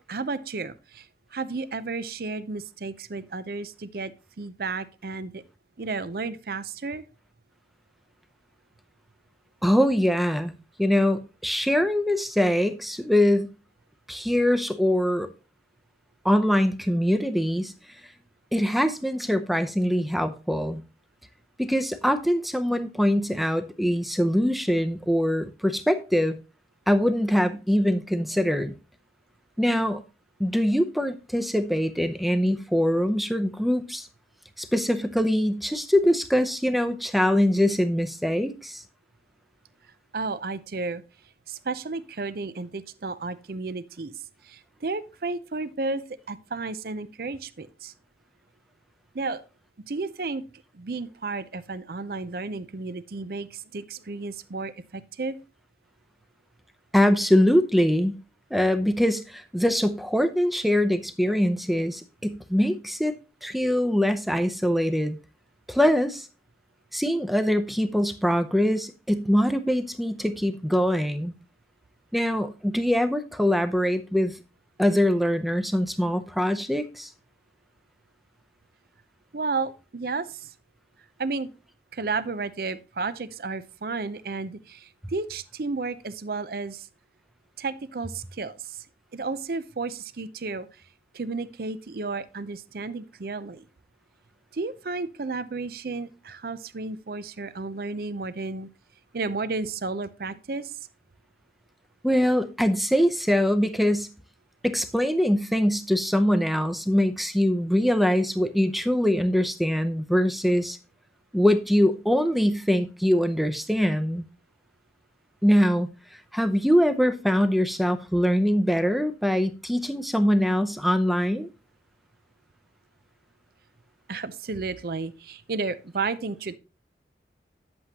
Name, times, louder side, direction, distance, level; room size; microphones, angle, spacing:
voice 1, 0.0-4.1 4.4-5.4 5.8-7.0 40.1-41.0 41.5-44.1 44.4-46.0 46.3-47.9 49.1-49.4 49.9-50.4 50.7-55.4 79.3-80.5 81.2-81.5 81.9-86.9 87.6-88.8 89.1-90.7 91.1-93.6 94.5-98.7 99.1-100.8 124.1-126.6, right 3 dB, 55° right, 0.6 m, -32 dB
voice 2, 9.6-10.5 10.8-13.5 14.1-15.3 16.2-17.7 18.5-20.8 21.6-26.4 26.9-28.7 29.6-30.0 30.4-34.1 34.6-38.8 56.9-58.2 58.5-63.2 63.4-65.2 65.7-66.3 66.9-71.3 72.1-74.3 74.8-77.1 102.0-104.1 104.6-110.8 111.3-114.2 115.4-115.9 116.3-121.5, equal, ahead, 0.6 m, -23 dB
9.6 x 7.8 x 2.9 m
head